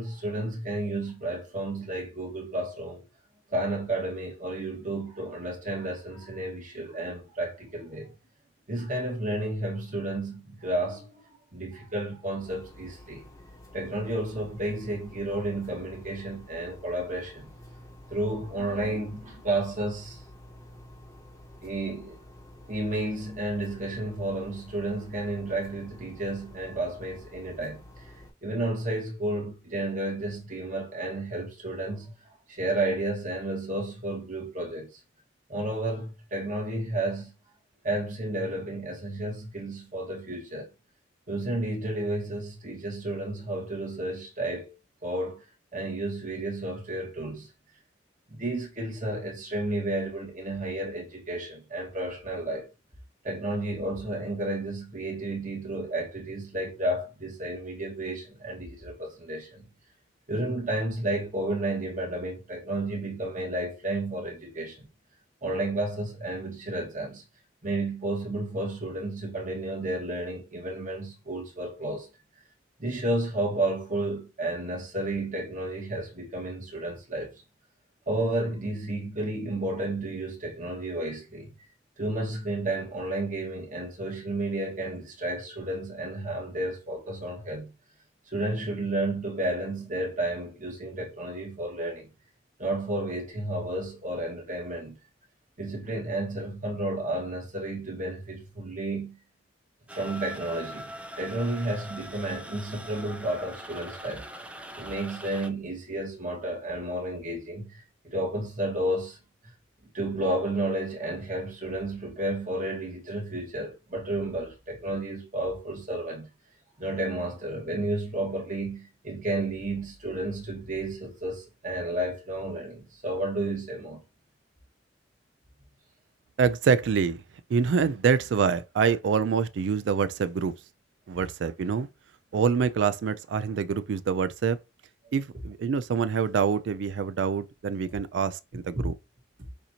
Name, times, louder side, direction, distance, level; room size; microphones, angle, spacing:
voice 1, 0.0-3.0 3.5-8.1 8.7-13.3 13.7-17.5 18.1-20.2 21.6-22.2 22.7-28.1 28.4-32.2 32.5-35.0 35.5-37.3 37.8-40.7 41.3-44.8 45.0-45.4 45.7-47.5 48.3-52.7 53.2-59.6 60.3-64.9 65.4-67.2 67.6-72.1 72.8-77.4 78.1-81.5 82.0-87.7 88.3-92.1 92.6-94.9 95.6-99.2 99.9-104.2 104.8-109.2 109.9-116.3 116.8-124.0 138.8-138.9, right 1 dB, 45° right, 1.8 m, -32 dB
sound 1, 12.4-28.3, left 1 dB, 20° left, 1.0 m, -50 dB
sound 2, 99.9-105.5, equal, 5° right, 0.4 m, -42 dB
voice 2, 126.4-127.2 127.5-130.5 131.1-131.9 132.3-134.6 135.1-138.9, right 6 dB, 85° right, 0.3 m, -25 dB
6.5 x 2.8 x 2.9 m
head